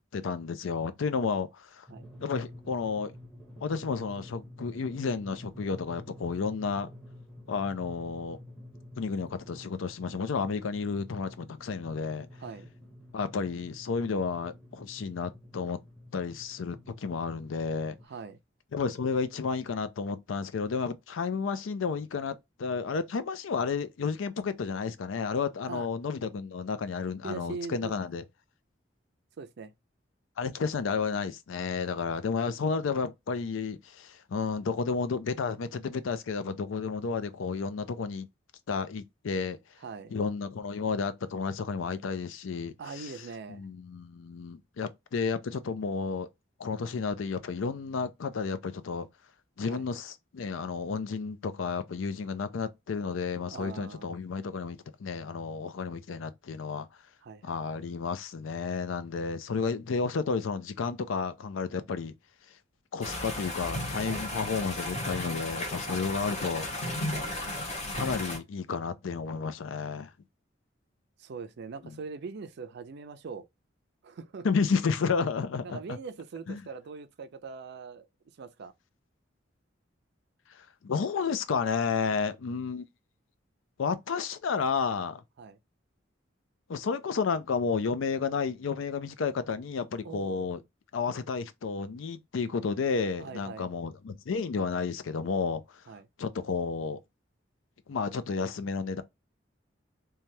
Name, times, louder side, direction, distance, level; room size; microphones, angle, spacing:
voice 1, 0.1-1.9 2.2-3.1 3.6-6.9 7.5-8.4 9.0-12.3 13.1-15.8 16.1-18.0 18.7-28.2 30.4-38.3 38.7-39.6 40.1-43.1 43.5-46.3 46.6-49.1 49.6-56.9 57.4-62.1 62.9-66.7 68.0-70.1 71.8-72.0 74.4-76.0 76.5-76.6 80.5-82.9 83.8-85.2 86.7-90.6 90.9-95.6 96.2-97.0 97.9-99.0, left 5 dB, 80° left, 0.4 m, -32 dB
Drum, 1.9-18.1, left 1 dB, 5° left, 0.9 m, -49 dB
voice 2, 12.4-12.7 18.0-18.4 25.7-25.9 27.2-27.9 29.4-29.7 36.8-36.9 39.8-40.1 42.8-43.6 49.7-49.8 53.5-54.2 57.2-57.5 59.6-59.8 64.0-64.2 65.9-66.0 67.1-67.3 71.2-73.5 74.0-74.5 75.6-78.1 78.4-78.7 85.4-85.6 90.0-90.5 93.2-93.7 95.9-96.1, right 5 dB, 60° right, 0.4 m, -42 dB
sound 1, 63.0-68.4, left 1 dB, 35° left, 1.0 m, -34 dB
3.2 x 2.2 x 2.6 m
head